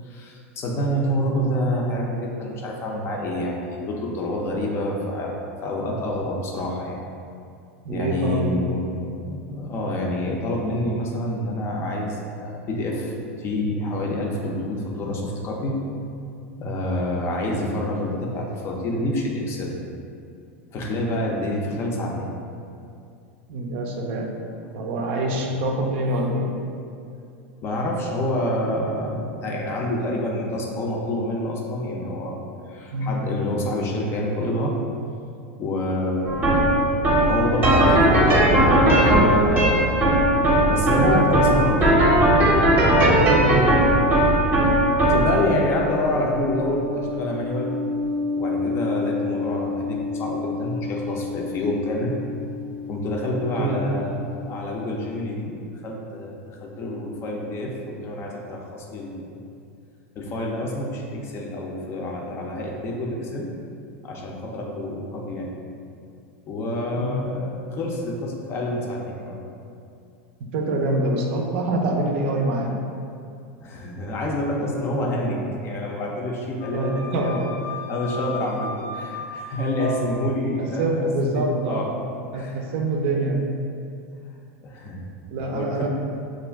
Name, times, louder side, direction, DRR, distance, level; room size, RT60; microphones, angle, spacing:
voice 1, 0.0-7.0 7.9-8.9 9.2-15.8 16.6-19.7 20.7-22.3 25.4-25.5 27.6-32.4 32.7-34.7 35.6-40.0 40.7-41.8 45.1-47.7 48.4-52.1 52.9-59.4 60.1-63.5 64.0-65.5 66.5-69.4 73.6-77.5 77.9-81.9 82.3-82.6 84.6-85.1 85.5-85.9, left 1 dB, 35° left, -1 dB, 0.4 m, -27 dB
voice 2, 7.8-8.6 23.5-24.4 24.7-26.6 32.9-33.1 40.9-41.4 42.9-44.0 53.4-53.8 67.0-67.2 70.4-72.8 76.7-77.5 78.4-78.5 79.8-80.1 80.6-82.0 82.3-83.4 85.3-85.9, right 2 dB, 65° right, 1 dB, 0.4 m, -25 dB
sound 1, 36.3-53.5, right 1 dB, 25° right, 0.6 m, -20 dB
Wind instrument woodwind instrument, 76.6-80.2, left 4 dB, 80° left, 0.7 m, -36 dB
2.4 x 2.1 x 3.3 m, 2.4 s
hypercardioid pair, 110°, 7 cm